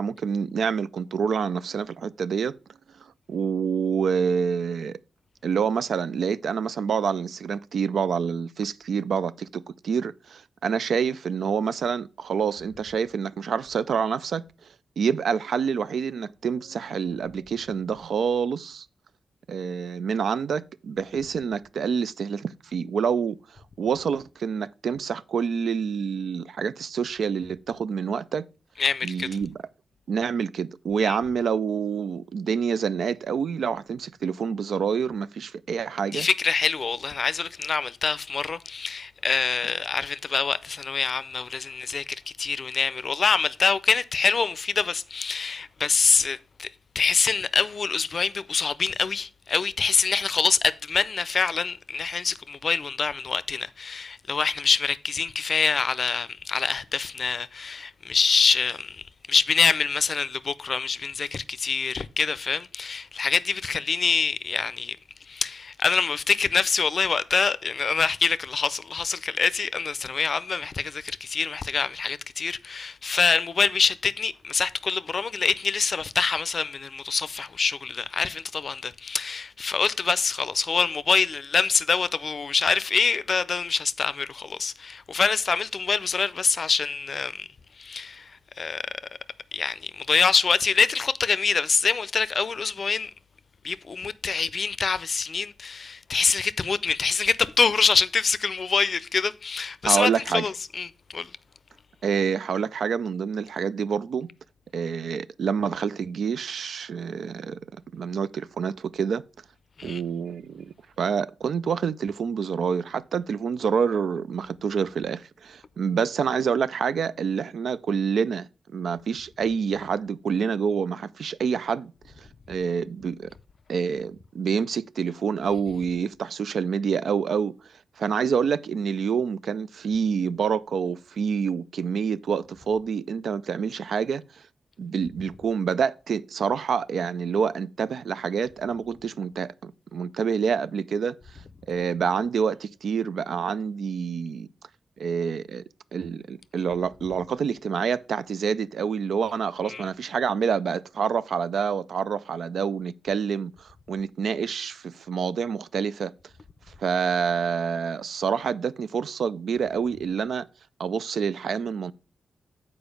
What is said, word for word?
ممكن نعمل كنترول على نفسنا في الحتة ديت. واللي هو مثلا لقيت انا مثلا بقعد على الانستجرام كتير، بقعد على الفيس كتير، بقعد على التيك توك كتير، انا شايف ان هو مثلا خلاص انت شايف انك مش عارف تسيطر على نفسك، يبقى الحل الوحيد انك تمسح الابليكيشن ده خالص آه، من عندك، بحيث انك تقلل استهلاكك فيه. ولو وصلت انك تمسح كل الحاجات السوشيال اللي بتاخد من وقتك، نعمل كده. يبقى نعمل كده. ويا عم لو الدنيا زنقت قوي، لو هتمسك تليفون بزراير مفيش في اي دي حاجة. فكرة حلوة والله. انا عايز اقولك ان انا عملتها في مرة. آه عارف انت بقى وقت ثانوية عامة ولازم نذاكر كتير ونعمل، والله عملتها وكانت حلوة ومفيدة. بس بس ت- تحس ان اول اسبوعين بيبقوا صعبين قوي قوي. تحس ان احنا خلاص ادمنا فعلا ان احنا نمسك الموبايل ونضيع من وقتنا، لو احنا مش مركزين كفاية على على اهدافنا، مش مش بنعمل مثلا لبكرة، مش بنذاكر كتير كده، فاهم؟ الحاجات دي بتخليني يعني انا لما بفتكر نفسي والله وقتها، يعني انا احكي لك اللي حصل اللي حصل كالاتي. انا ثانويه عامه محتاج اذاكر كتير، محتاج اعمل حاجات كتير، فالموبايل بيشتتني. مسحت كل البرامج، لقيتني لسه بفتحها مثلا من المتصفح والشغل ده، عارف انت طبعا ده. فقلت بس خلاص، هو الموبايل اللمس دوت ابو مش عارف ايه ده ده مش هستعمله خلاص. وفعلا استعملت موبايل بزراير بس عشان آم، آه، يعني مضيعش وقتي. لقيت الخطة جميلة، بس زي ما قلت لك اول اسبوعين بيبقوا متعبين تعب السنين. تحس انك انت مدمن، تحس انك انت بتهرش عشان تمسك الموبايل كده. بس هقول بعدين لك حاجة خلاص. امم قول لي. إيه هقول لك حاجة من ضمن الحاجات دي برضو. إيه لما دخلت الجيش، إيه ممنوع التليفونات وكده، مم. و... فكنت واخد التليفون بزراير. حتى التليفون زراير ما خدتوش غير في الاخر. بس انا عايز اقول لك حاجة، اللي احنا كلنا ما فيش اي حد، كلنا جوه ما فيش اي حد آه، ب- آه، بيمسك تليفون او يفتح سوشيال ميديا او او فانا عايز اقول لك ان اليوم كان فيه بركة وفيه كمية وقت فاضي انت ما بتعملش حاجة. بال- بالكون بدأت صراحة، يعني اللي هو انتبه لحاجات انا ما كنتش منت- منتبه ليها قبل كده. آه، بقى عندي وقت كتير، بقى عندي آه، ال- ال- العلا- العلاقات الاجتماعية بتاعتي زادت قوي. اللي هو انا خلاص ما مم. انا فيش حاجة اعملها، بقت اتعرف على ده واتعرف على ده ونتكلم ونتناقش في في مواضيع مختلفة. فالصراحة ادتني فرصة كبيرة قوي اللي انا ابص للحياة من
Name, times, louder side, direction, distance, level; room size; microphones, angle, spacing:
voice 1, 0.0-2.5 3.3-5.0 5.4-14.4 15.0-18.9 19.5-23.4 23.8-28.5 29.0-29.6 30.1-36.3 99.9-100.5 102.0-104.3 104.7-109.2 109.8-121.9 122.2-123.3 123.7-127.5 128.0-134.4 134.8-141.2 141.7-144.5 145.0-145.6 145.9-156.1 156.8-160.5 160.8-161.9, right 6 dB, 80° right, 0.3 m, -27 dB
voice 2, 28.8-29.3 31.0-31.2 36.1-65.0 65.3-87.5 87.8-88.8 89.5-93.1 93.6-101.3 109.8-110.0 149.6-149.9, left 5 dB, 55° left, 0.4 m, -25 dB
7.0 x 4.7 x 5.1 m
cardioid pair, 70°, 0 cm